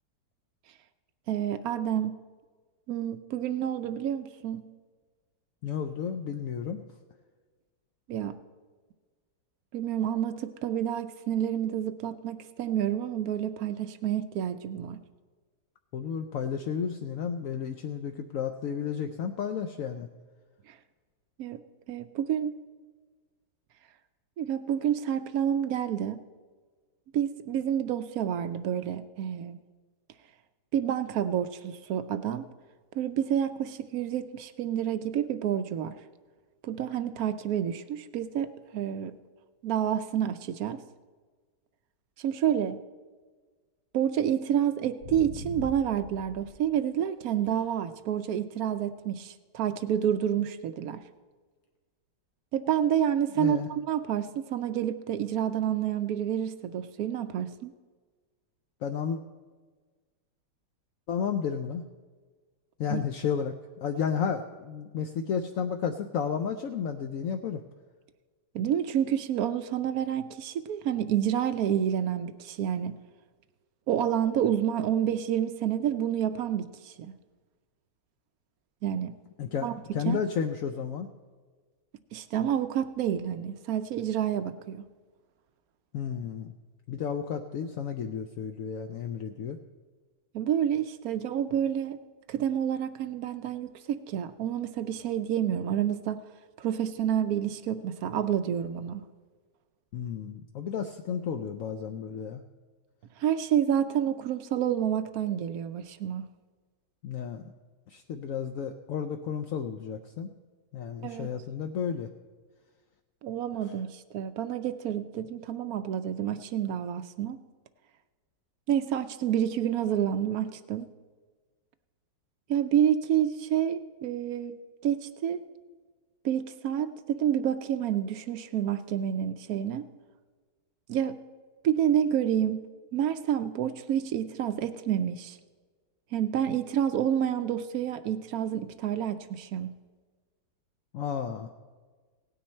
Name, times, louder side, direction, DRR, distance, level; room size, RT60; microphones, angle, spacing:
voice 1, 1.3-2.2 2.9-4.6 8.1-8.4 9.7-15.0 20.7-20.8 21.4-21.6 21.9-22.6 24.4-26.2 27.1-29.6 30.7-32.5 32.9-36.0 36.6-39.1 39.6-40.8 42.2-42.8 43.9-51.0 52.5-57.7 62.9-63.0 68.5-73.0 73.9-77.1 78.8-79.1 79.6-79.7 80.0-80.2 82.1-84.8 90.3-92.0 92.3-96.2 96.6-99.0 103.2-106.3 111.0-111.3 113.2-117.4 118.7-120.9 122.5-124.6 124.8-125.5 126.2-129.9 130.9-131.2 131.6-132.6 132.9-135.4 136.1-139.7, right 10 dB, 70° right, 11 dB, 0.9 m, -29 dB
voice 2, 5.6-6.8 15.9-20.1 53.4-53.7 58.8-59.2 61.1-61.8 62.8-63.5 63.8-67.6 79.4-81.1 85.9-86.5 86.9-89.6 99.9-102.4 107.0-107.4 107.9-110.3 110.7-112.1 140.9-141.5, left 7 dB, 70° left, 6 dB, 0.8 m, -32 dB
sound 1, 45.0-46.6 47.4-47.6 53.5-53.6, left 2 dB, 90° left, 2.2 m, -42 dB
17.5 x 9.5 x 4.3 m, 1.4 s
omnidirectional pair, 2.0 m